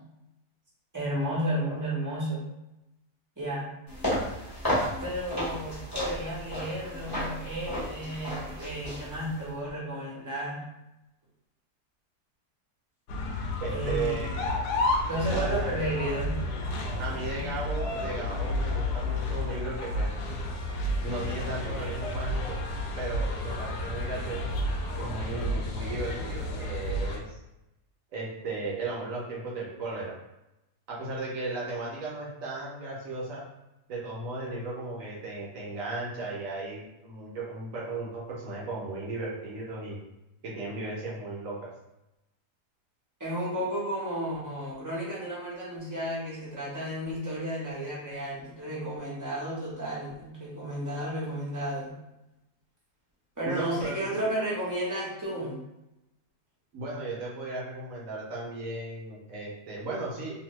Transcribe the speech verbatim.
Hermoso, hermoso, hermoso. Ya. Pero podrías leerlo también. Eh, eh, ¿qué más te puedo recomendar? Eh, Este, no sé cuál lo he leído. a mí de Gabo, de Gabo me gusta mucho un libro que pues, no tiene tanto realismo mágico, pero me parece muy gracioso, muy, muy divertido, que es este, El amor en los tiempos del cólera. A pesar de que la temática no es tan graciosa, de todos modos el libro como que te, te engancha y hay mucho- un per- unos personajes como muy divertidos y que tienen vivencias muy locas. Es un poco como Crónicas de una muerte anunciada que se trata de una historia de la vida real. Recomendado total. Recomendado, recomendado. Pero no No, sé qué otro me recomiendas tú. bueno, yo te podría recomendar también, este, bueno, sí.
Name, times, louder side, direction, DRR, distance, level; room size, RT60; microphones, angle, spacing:
voice 1, 0.9-2.4 3.4-3.7 5.0-10.6 13.7-14.3 15.1-16.3 43.2-51.9 53.4-55.6, right 1 dB, 15° right, -8 dB, 0.7 m, -33 dB
sound 1, 3.9-9.5, equal, 20° left, 0.7 m, -33 dB
sound 2, 13.1-27.2, left 1 dB, 80° left, 1.1 m, -31 dB
voice 2, 13.6-14.6 15.3-15.8 17.0-20.1 21.0-22.6 23.0-24.5 25.0-27.4 28.1-30.1 30.9-33.4 33.9-40.0 40.4-41.7 53.4-54.5 56.7-60.3, right 2 dB, 65° right, -4 dB, 1.0 m, -36 dB
2.7 x 2.6 x 3.0 m, 0.92 s
omnidirectional pair, 1.7 m